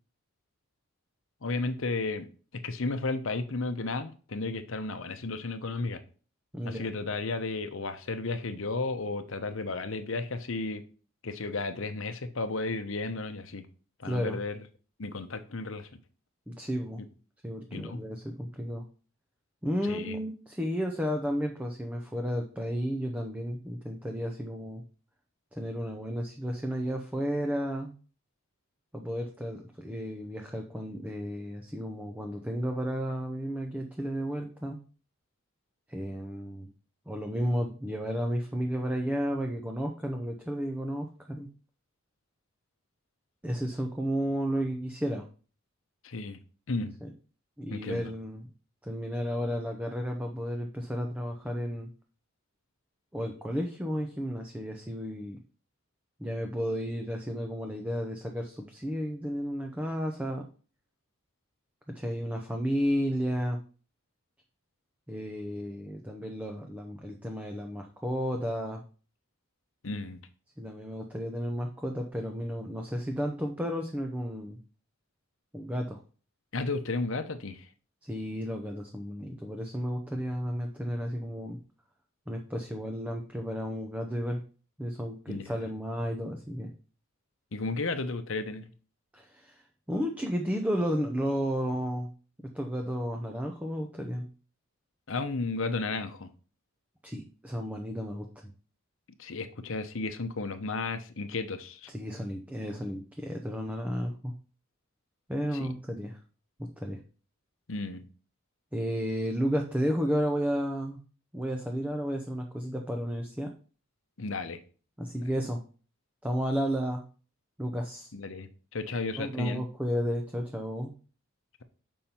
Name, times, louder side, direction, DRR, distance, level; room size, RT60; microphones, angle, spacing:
voice 1, 1.4-2.3 2.6-6.0 6.6-10.8 11.2-13.7 14.0-14.6 15.0-15.9 17.7-18.0 19.9-20.2 46.0-46.4 46.7-47.0 47.7-48.1 69.8-70.2 76.5-77.7 85.3-85.5 87.5-88.7 95.1-96.3 99.2-101.9 105.5-105.7 107.7-108.0 114.2-114.6 118.1-119.6, left 3 dB, 65° left, 9 dB, 0.9 m, -33 dB
voice 2, 6.5-6.9 14.0-14.4 16.5-17.0 17.4-18.8 19.6-24.8 25.5-27.9 28.9-34.8 35.9-36.7 37.1-41.5 43.4-45.3 47.0-47.1 47.6-48.5 48.8-51.9 53.1-55.4 56.2-60.4 61.9-63.6 65.1-68.8 70.6-74.6 75.5-76.0 78.0-81.6 82.3-84.4 84.8-86.7 89.1-92.1 92.5-94.2 97.0-98.5 101.9-104.3 105.3-106.2 106.6-107.0 108.7-111.0 111.3-113.5 115.0-115.6 116.2-117.0 117.6-118.1 119.2-120.9, equal, 5° right, 2 dB, 0.7 m, -32 dB
7.2 x 5.5 x 4.4 m, 0.38 s
head